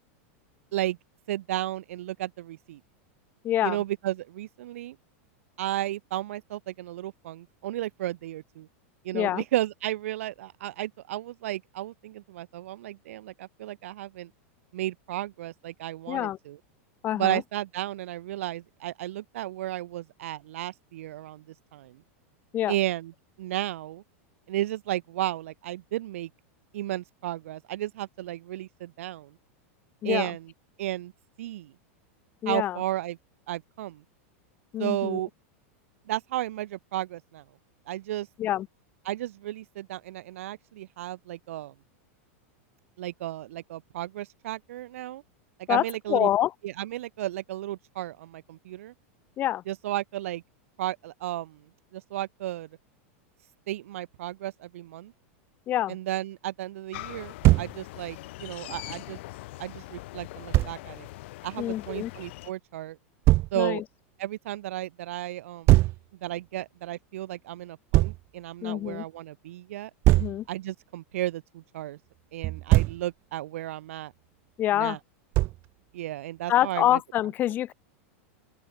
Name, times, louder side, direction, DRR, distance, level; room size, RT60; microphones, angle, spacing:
voice 1, 1.3-2.8 3.6-5.0 5.6-8.7 9.0-14.3 14.7-16.6 17.1-21.4 21.7-22.0 22.7-23.1 23.4-24.0 24.5-26.3 26.7-29.3 30.0-30.4 30.8-31.1 31.4-31.7 32.5-33.2 33.5-34.0 34.8-35.3 36.1-37.4 37.9-38.3 39.1-41.7 43.0-45.2 45.7-46.3 46.6-48.9 49.7-50.4 50.8-51.6 51.9-52.7 53.7-55.1 55.9-59.2 59.6-61.1 61.4-63.0 63.5-63.8 64.2-65.7 66.2-69.9 70.5-72.0 72.3-74.1 74.7-75.0 75.9-77.0, right 14 dB, 75° right, 1.8 m, -33 dB
voice 2, 3.4-3.8 9.1-9.4 16.1-16.4 17.0-17.4 22.5-22.7 30.0-30.3 32.4-32.8 34.7-35.2 38.4-38.7 45.7-45.8 46.1-46.5 49.4-49.6 55.7-56.0 61.6-62.1 63.5-63.8 68.6-69.0 70.1-70.5 74.6-75.0 76.5-77.7, left 13 dB, 25° left, 0.9 m, -26 dB
sound 1, 56.9-62.5, left 20 dB, 55° left, 3.6 m, -42 dB
Thump thud, 57.4-57.7 60.5-60.7 63.3-63.5 65.7-66.0 67.9-68.2 70.0-70.4 72.4-73.0 75.3-75.7, right 18 dB, 35° right, 1.1 m, -20 dB
open air
supercardioid pair, 160°, 7 cm